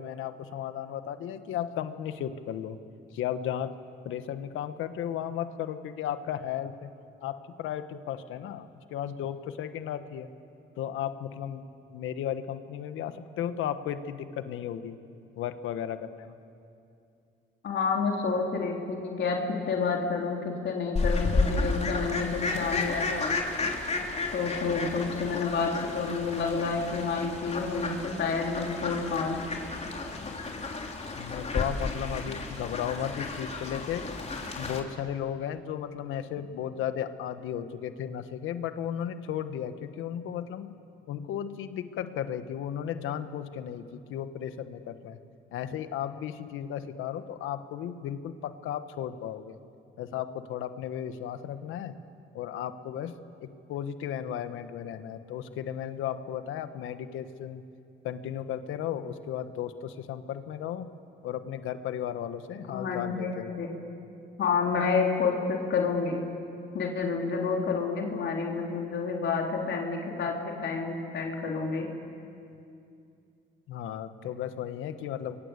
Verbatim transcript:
मैंने आपको समाधान बता दिया कि आप कंपनी शिफ्ट कर लो, कि आप जहाँ प्रेशर में काम कर रहे हो वहाँ मत करो, क्योंकि आपका हेल्थ है, आपकी प्रायोरिटी फर्स्ट है ना, उसके बाद जॉब तो सेकंड आती है। तो आप मतलब मेरी वाली कंपनी में भी आ सकते हो, तो आपको इतनी दिक्कत नहीं होगी वर्क वगैरह करने में। हाँ, मैं सोच रही थी कि यार किससे बात करूँ किससे नहीं करूँ, क्योंकि एक तो मैं भी परेशान हो जाता हूँ। तो फिर दोस्त से बात तो मुझे लग रहा है कि हाँ इसी वजह से शायद मैं छोड़ पाऊँ। तो आप मतलब अभी घबराओ मत इस चीज़ को लेके। बहुत सारे लोग हैं जो मतलब ऐसे बहुत ज़्यादा आदी हो चुके थे नशे के, बट वो उन्होंने छोड़ दिया क्योंकि उनको मतलब उनको वो चीज़ दिक्कत कर रही थी, वो उन्होंने जानबूझ के नहीं की कि वो प्रेशर में कर रहा है। ऐसे ही आप भी इसी चीज़ का शिकार हो तो आपको भी बिल्कुल पक्का आप छोड़ पाओगे। बस आपको थोड़ा अपने पे विश्वास रखना है और आपको बस एक पॉजिटिव एनवायरनमेंट में रहना है। तो उसके लिए मैंने जो आपको बताया, आप मेडिटेशन कंटिन्यू करते रहो, उसके बाद दोस्तों से संपर्क में रहो और अपने घर परिवार वालों से हाल हाँ चाल जी, लेते हाँ रहो। जी। हाँ, मैं कोशिश करूंगी, जरूर जरूर करूंगी। तुम्हारी मतलब जो भी बात है, फैमिली के साथ भी टाइम स्पेंड करूंगी। हाँ तो बस वही है कि मतलब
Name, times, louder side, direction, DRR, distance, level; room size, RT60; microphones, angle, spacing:
voice 1, 0.0-2.8 3.1-3.7 4.0-6.9 7.2-10.3 10.8-11.6 11.9-15.0 15.4-16.3 31.2-34.1 34.6-40.7 41.1-45.2 45.5-49.5 50.0-51.9 52.3-53.1 53.4-57.6 58.0-60.9 61.2-63.6 73.7-75.4, left 10 dB, 90° left, 10 dB, 1.3 m, -35 dB
voice 2, 17.6-23.3 24.3-29.4 62.7-63.7 64.4-66.2 66.7-71.9, left 5 dB, 65° left, 0 dB, 3.6 m, -29 dB
Fowl, 21.0-34.8, left 3 dB, 35° left, 3.4 m, -32 dB
29.5 x 23.0 x 8.3 m, 2.5 s
cardioid pair, 90°, 20 cm